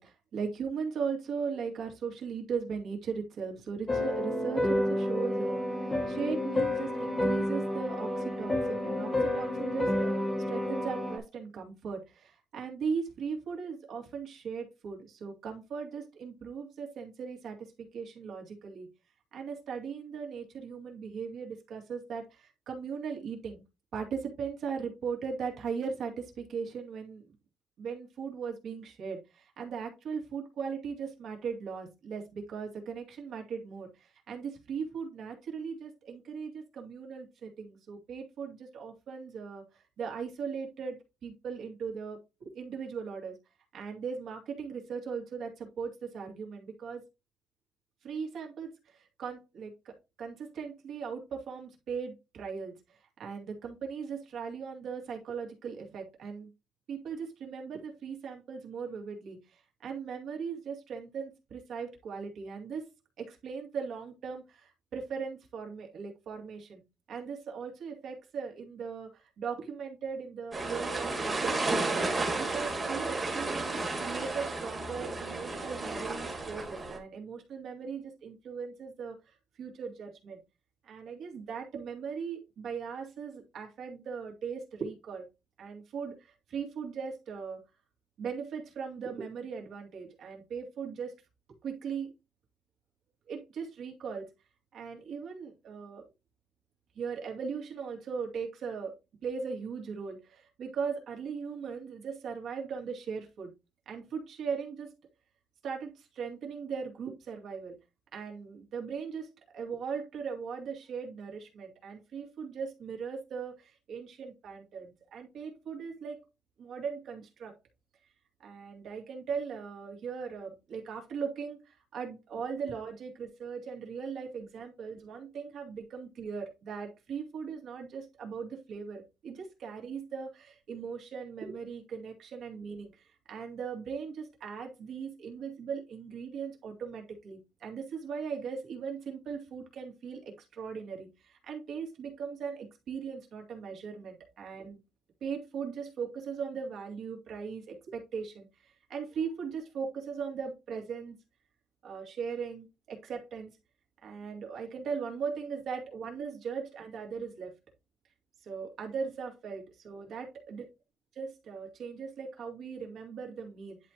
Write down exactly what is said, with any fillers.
Like humans also like are social eaters by nature itself. So research, research also shows uh, shared meals just increases the oxytocin, and oxytocin just uh, strengthens our trust and comfort. And these free food is often shared food, so comfort just improves the sensory satisfaction logically. And a study in the Nature Human Behavior discusses that communal eating, participants are reported that higher satisfaction when when food was being shared, and the actual food quality just mattered loss, less because the connection mattered more. And this free food naturally just encourages communal settings, so paid food just often uh, the isolated people into the individual orders. And there's marketing research also that supports this argument, because free samples con- like c- consistently outperforms paid trials, and the companies just rally on the psychological effect, and people just remember the free samples more vividly, and memories just strengthens perceived quality, and this explains the long term preference forma- like formation. And this also affects uh, in the documented in the years of market studies, because food experiences create a stronger emotional memory for them, and emotional memory just influences the future judgment. And I guess that memory biases affect the taste recall, and food free food just uh, benefits from the memory advantage, and pay food just quickly it just recalls. And even uh, here evolution also takes a plays a huge role, because early humans just survived on the shared food, and food sharing just started strengthening their group survival, and the brain just evolved to reward the shared nourishment, and free food just mirrors the ancient patterns, and paid food is like modern construct. And I can tell uh, here uh, like after looking at all the logic research and real life examples, one thing have become clear, that free food is not just about the flavor, it just carries the emotion, memory, connection, and meaning, and the brain just adds these invisible ingredients automatically. And this is why I guess even simple food can feel extraordinary, and taste becomes an experience, not a measurement. And paid food just focuses on the value, price, expectation, and free food just focuses on the presence, uh, sharing, acceptance. And I can tell one more thing is that one is judged and the other is left. So others are felt. So that d- just uh, changes like how we remember the meal.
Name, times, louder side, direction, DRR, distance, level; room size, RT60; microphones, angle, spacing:
voice 1, 0.0-17.6 17.9-18.9 19.3-23.6 23.9-27.3 27.8-41.0 41.2-43.3 43.7-47.0 48.0-56.5 56.9-62.9 63.2-66.8 67.1-72.0 72.3-80.4 80.8-85.3 85.6-87.6 88.2-91.1 91.6-92.1 93.3-94.3 94.7-96.1 97.0-98.9 99.2-103.5 103.9-104.9 105.6-107.8 108.1-109.3 109.5-116.2 116.6-117.5 118.4-144.8 145.2-151.2 151.8-153.5 154.0-157.5 158.4-160.6 161.2-163.8, right 6 dB, 50° right, 1 dB, 2.3 m, -38 dB
sound 1, 3.9-11.2, left 1 dB, 15° left, 1.4 m, -30 dB
sound 2, 70.5-77.0, right 2 dB, 15° right, 1.9 m, -32 dB
10.5 x 4.3 x 3.0 m, 0.27 s
cardioid pair, 170°, 0 cm